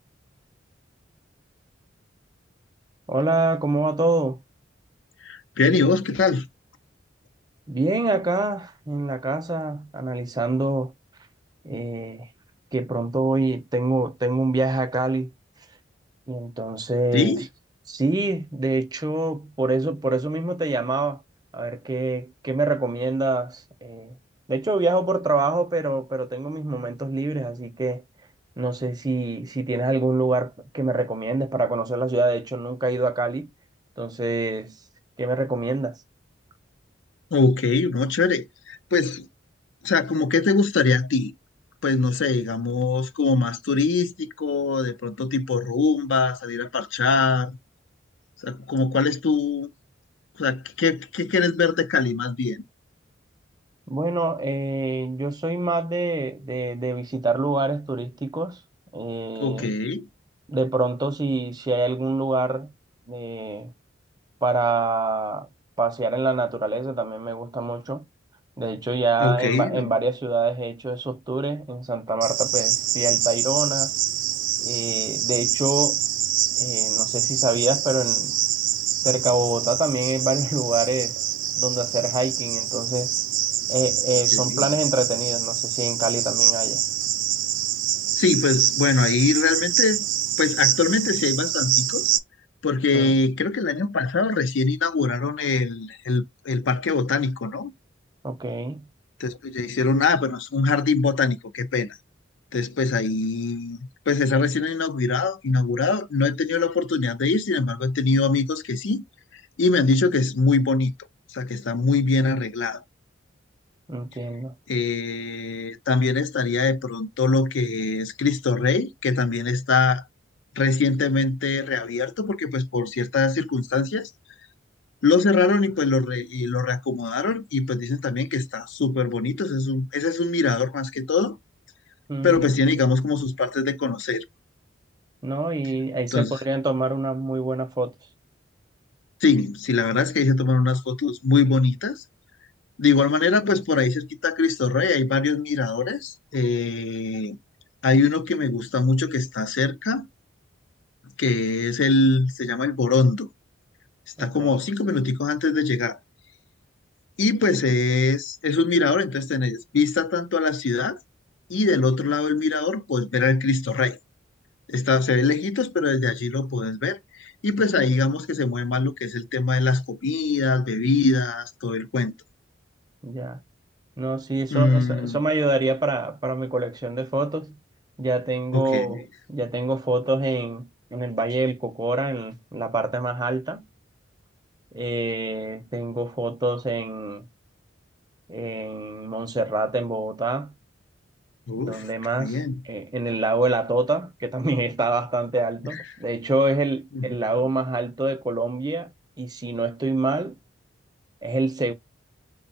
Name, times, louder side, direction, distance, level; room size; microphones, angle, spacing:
voice 1, 3.1-4.4 7.7-10.9 11.6-12.3 12.7-15.3 16.3-17.5 17.9-21.2 21.5-24.1 24.5-28.0 28.6-33.5 34.0-34.7 35.2-36.0 53.9-58.6 58.9-59.7 60.5-62.7 63.1-63.7 64.4-65.5 65.8-68.0 68.6-73.9 74.6-76.0 76.6-78.3 79.0-81.2 81.6-83.1 83.7-86.8 92.9-93.1 98.2-98.9 113.9-114.5 132.1-132.5 135.2-137.9 154.2-154.6 173.0-173.4 174.0-177.6 178.0-183.6 184.7-187.2 188.3-190.5 191.6-192.4 192.7-198.9 199.2-200.3 201.2-201.7, right 2 dB, 20° right, 0.5 m, -25 dB
voice 2, 5.2-6.5 17.1-17.4 37.3-39.3 39.8-41.3 41.8-47.6 48.4-49.7 50.4-52.6 59.4-60.1 69.2-69.9 84.1-84.7 88.1-90.0 90.4-92.1 92.6-97.7 99.2-101.9 102.5-103.8 104.1-109.0 109.6-110.9 111.3-112.8 114.7-120.0 120.6-124.1 125.0-131.3 132.2-134.2 136.1-136.4 139.2-142.0 142.8-147.4 147.8-150.1 151.2-153.3 154.2-156.0 157.2-161.0 161.5-164.0 164.7-172.1 174.5-175.2 178.5-179.0 191.5-191.8 192.2-192.5 195.7-195.8 196.9-197.3, left 4 dB, 80° left, 0.5 m, -23 dB
Cricket, 72.2-92.2, right 13 dB, 85° right, 0.4 m, -25 dB
3.4 x 2.2 x 4.1 m
head